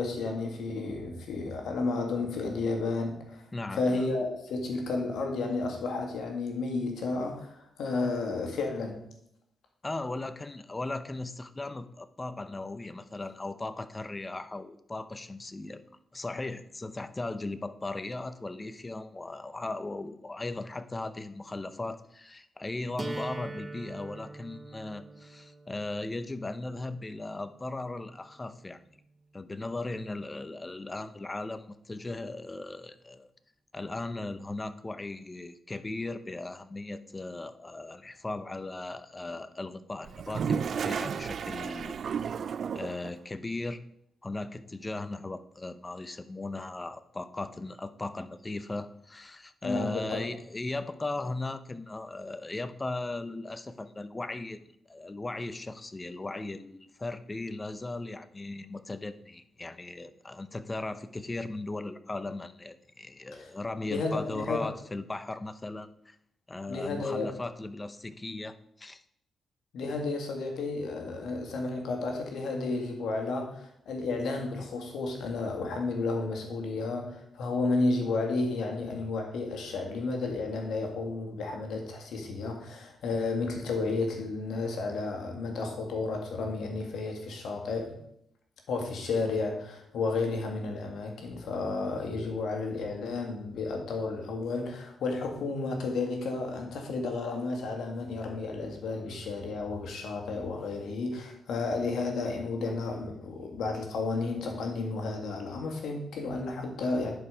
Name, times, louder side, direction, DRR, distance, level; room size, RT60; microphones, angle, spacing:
voice 1, 0.0-3.5 3.7-9.0 49.6-50.3 63.3-63.5 63.9-64.7 66.7-67.3 69.7-87.9 88.7-107.1, left 3 dB, 80° left, 2 dB, 1.9 m, -32 dB
voice 2, 3.5-4.1 9.8-15.8 16.1-28.8 29.3-33.3 33.7-42.0 42.7-43.8 44.2-54.6 54.9-66.2 66.5-69.0, left 2 dB, 25° left, 13 dB, 0.7 m, -37 dB
sound 1, 23.0-29.0, right 2 dB, 25° right, 0.9 m, -44 dB
Toilet flush, 40.0-43.1, right 7 dB, 65° right, 0.3 m, -33 dB
10.5 x 4.8 x 4.9 m, 0.74 s
cardioid pair, 65°, 0 cm